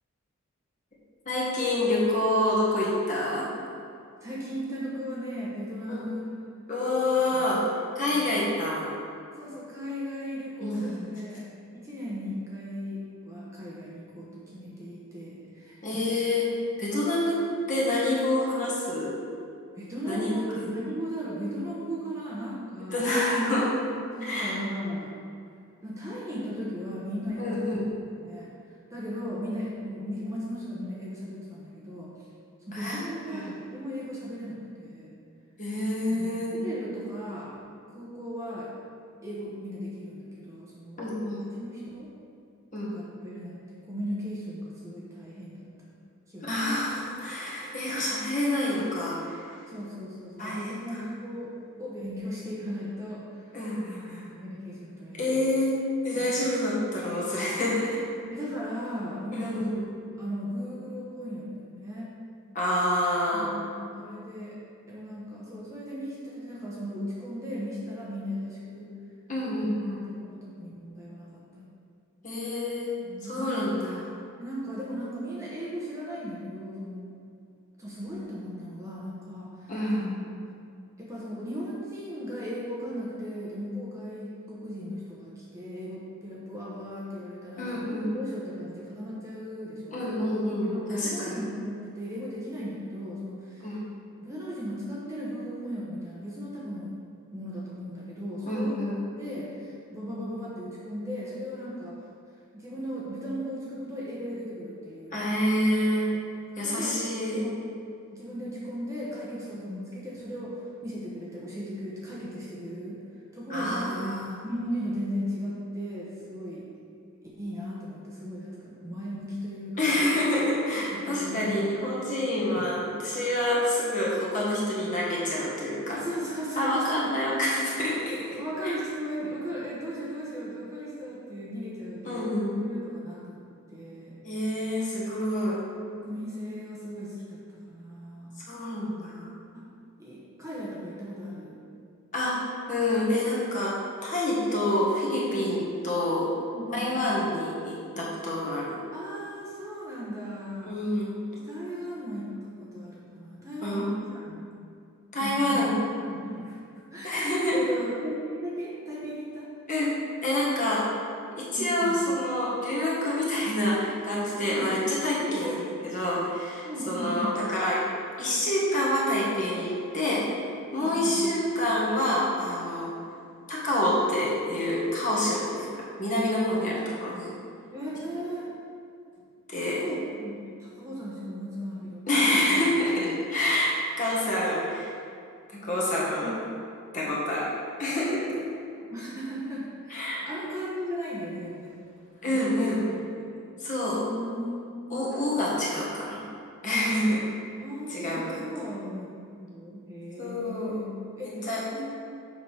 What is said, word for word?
最近旅行どこ行った？うん。うわー、海外行ったん？うん。えー、ベトナムって何語を話す？何国？ベトナム語。うんうん。えー、ホテルとか空港は英語みんなできるんだけど、そのうんうん。街の人うん。が喋れなくてコミュニケーションがすごい大変だった記憶が。あー、英語喋れないのか。そうそうそうそう。で、ベトナ大変だ。ム語を勉強していかないとうんうんうん。コミュニケーション取れない。えー、え、大丈夫だったのそれ？え、だから、みんなうん。グー、あの、Google 翻訳だよね。うあん、あれで、でもなんか、そう、それで見せて、だからその打ち込んで見せたらみんな優しくー、うんうんうん。たから特に問題はなかった。えー、うん、そうなんだ。なんか、でもなんかみんな英語知らないんだけど、その、そうすごいって思ったのが、なんか、うん。やっぱその日本人が英語わかんなくて、で、向こう外国人の人が来て、英語ペラブワブワーって言われたら、うんうん。どうしようって感じで固まっちゃうでしょ。うんうんうん。でもベトナム人確かに。って英語できないんだけど、そのうん。ベトナム人が使ってる Google 翻訳みたいな別の多分ものだと思うんだけど、そうんれを使っうん。てバババババって打ち込んで、それをなんか自分のベトナム語を打ち込むと英語で出てくるっていう。えー、優それでそしい。の自分で打ち込んで解決策を見つけて、それを見せてくれて教えてくれて解決してくれるところがあ日本人と全然違って、すごいいいなと思って、すごいなんとか前向きというあ。か、確かに日本人は、私はすぐ他の人に投げちゃうというか、そうそうそあ、わうそう。かんないわかんない。わかる人がいる、わかる、え、どうしようどうしようってわかる人って逃げちゃうけど、うんうん。そういうとこだなと思って、えー、すごい。国民性がすごい好きだったかな。そうなんだ。あ、い海外とか行ったことある？あ、うん。え、なんか、タイとフィリピンと台うんうん。湾に行ったことがある。ああ、そうなんだ。うん。台湾も行ったことあるかな。台湾はうん。どうしたの？あ、台湾、えっと、台北台北台北に行った？うん。え、なんか、一応、うんうん。その、留学みたいな感じで、まあ、めっちゃ短期なんだけど、うんその、うんうん。だから、一週間は台北に行って、もう一うんうん。週間は、あの、高雄っていう、カオ州っていうか、南の方にあるところにえー、高尾、行って、うん、高尾山しか思いつかないけど、高尾。高尾山、高尾山は行ったことある。あの感じじゃないんだよね、でもね。うんうん。そう。うーん。お、おが違うかな。ああ、違うか。高尾はどうなんだ？へそう。え。え、めっちゃ、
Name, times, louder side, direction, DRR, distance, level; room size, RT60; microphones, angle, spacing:
voice 1, 1.2-3.5 5.9-6.0 6.7-7.6 7.9-8.9 10.6-11.1 15.8-16.5 16.8-17.4 17.7-19.2 20.0-20.7 22.9-23.7 24.2-24.6 27.4-27.8 32.7-33.0 33.3-33.4 35.6-36.6 41.0-41.4 42.7-42.9 46.4-49.6 50.4-51.0 53.5-54.3 55.2-58.0 59.3-59.8 62.5-63.5 69.3-70.0 72.2-72.9 73.2-74.1 79.7-80.1 87.6-88.1 89.9-91.4 93.6-93.9 98.4-99.0 105.1-106.1 106.6-107.4 113.5-114.4 119.8-126.0 126.6-128.1 128.6-128.7 132.0-132.6 134.2-135.6 138.4-139.3 142.1-142.4 142.7-143.7 144.0-146.3 146.7-148.8 150.6-151.1 153.6-154.1 155.1-155.8 157.0-157.6 159.7-159.9 160.2-160.9 161.3-165.6 165.9-167.8 168.2-170.2 170.7-172.9 173.5-177.3 179.5-179.8 182.1-184.9 185.5-186.3 186.9-187.5 187.8-188.4 189.9-190.2 192.2-192.8 193.6-194.0 194.9-196.2 196.6-197.2 197.9-198.2 200.2-200.7 201.5-201.8, left 1 dB, 35° left, -6 dB, 1.5 m, -27 dB
voice 2, 4.2-6.4 7.3-7.5 8.1-8.2 9.4-11.4 11.7-16.0 19.8-23.0 24.1-25.1 25.8-27.8 28.1-28.5 28.9-32.1 32.7-35.1 36.1-37.5 37.9-38.7 39.2-41.0 41.3-42.1 42.9-45.9 46.3-46.5 49.7-51.5 51.8-53.6 54.3-55.3 56.1-56.4 58.3-59.7 60.2-62.1 63.3-64.6 64.9-68.9 69.5-71.7 73.0-73.7 74.4-77.0 77.8-80.3 81.0-90.1 90.6-93.8 94.2-97.0 97.3-102.0 102.5-105.4 106.6-106.9 107.3-107.6 108.1-113.0 113.3-113.9 114.4-116.7 117.4-120.0 120.8-120.9 121.1-121.7 122.6-122.7 125.9-127.2 128.1-133.4 133.7-134.2 135.9-138.4 139.5-139.7 140.0-141.6 145.2-145.7 146.5-147.2 148.9-150.8 151.4-154.5 155.2-155.8 156.0-159.5 161.5-162.0 164.5-164.7 165.2-165.6 166.6-167.3 170.7-171.2 177.7-178.5 179.6-182.4 182.9-183.2 186.2-186.4 188.9-191.7 192.3-192.4 192.7-193.3 194.0-195.1 197.6-201.4 201.7-201.8, equal, 15° right, -6 dB, 0.9 m, -37 dB
6.9 x 6.0 x 3.4 m, 2.4 s
head